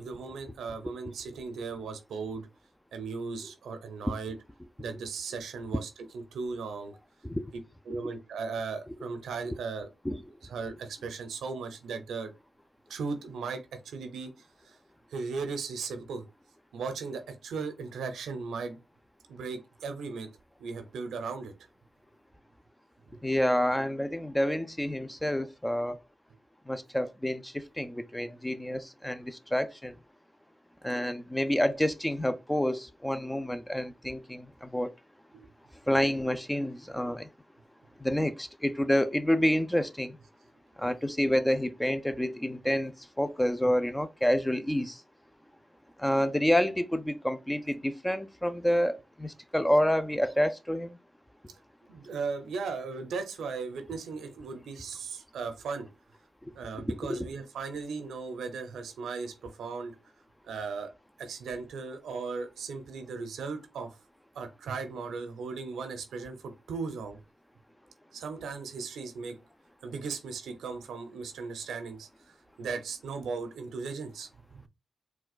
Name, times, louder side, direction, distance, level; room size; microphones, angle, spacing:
voice 1, 0.0-2.5 2.9-4.4 4.8-7.0 7.9-9.9 10.5-12.3 12.9-14.8 15.1-16.3 16.7-18.8 19.3-20.3 20.6-21.5 23.1-23.2 35.3-35.5 51.9-55.9 56.5-60.0 60.4-60.9 61.2-64.0 64.3-67.2 68.1-69.4 69.8-74.7, right 4 dB, 85° right, 0.6 m, -37 dB
voice 2, 23.2-26.0 26.7-29.9 30.8-34.9 35.9-37.3 38.0-40.2 40.8-45.0 46.0-51.0 56.8-57.2, equal, 10° left, 0.5 m, -28 dB
4.3 x 2.2 x 2.4 m
supercardioid pair, 45°, 0 cm